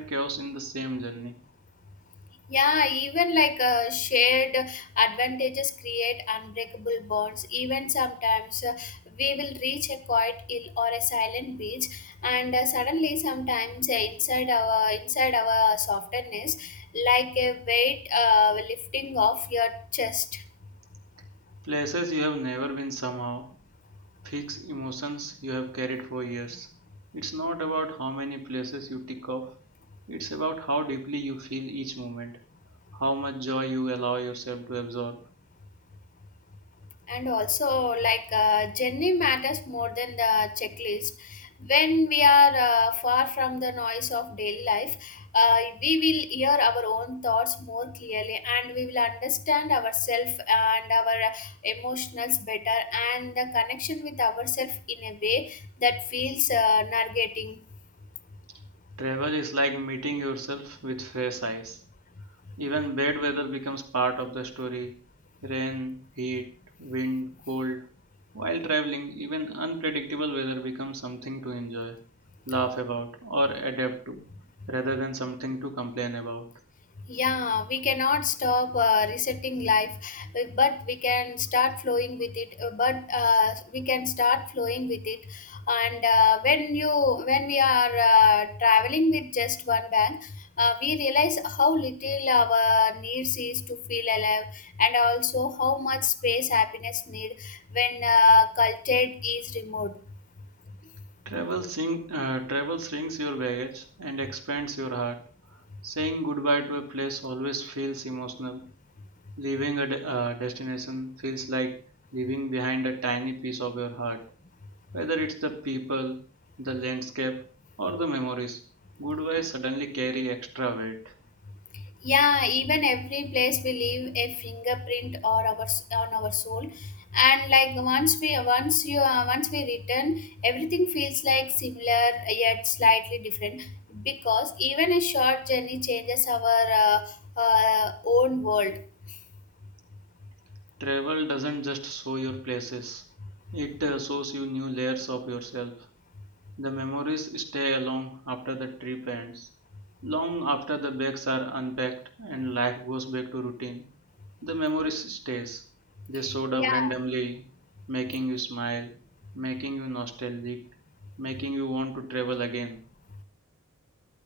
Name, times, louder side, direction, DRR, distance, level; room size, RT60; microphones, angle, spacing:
voice 1, 0.0-1.3 21.6-23.5 24.2-26.7 27.1-29.5 30.1-32.3 32.9-35.2 59.0-61.8 62.6-64.9 65.4-66.5 66.8-67.9 68.3-72.0 72.5-74.2 74.7-76.5 101.2-105.2 105.8-108.6 109.4-111.8 112.1-114.2 114.9-116.2 116.6-117.4 117.8-118.6 119.0-121.1 140.8-143.0 143.5-145.9 146.6-149.5 150.0-153.9 154.4-155.6 156.1-157.4 157.9-158.9 159.3-160.6 161.2-162.8, right 2 dB, 80° right, 6 dB, 2.9 m, -30 dB
voice 2, 2.5-20.4 37.1-57.6 77.1-90.3 90.6-100.0 122.0-138.8 156.6-156.9, left 5 dB, 35° left, 13 dB, 1.2 m, -25 dB
14.0 x 11.5 x 5.3 m, 0.37 s
head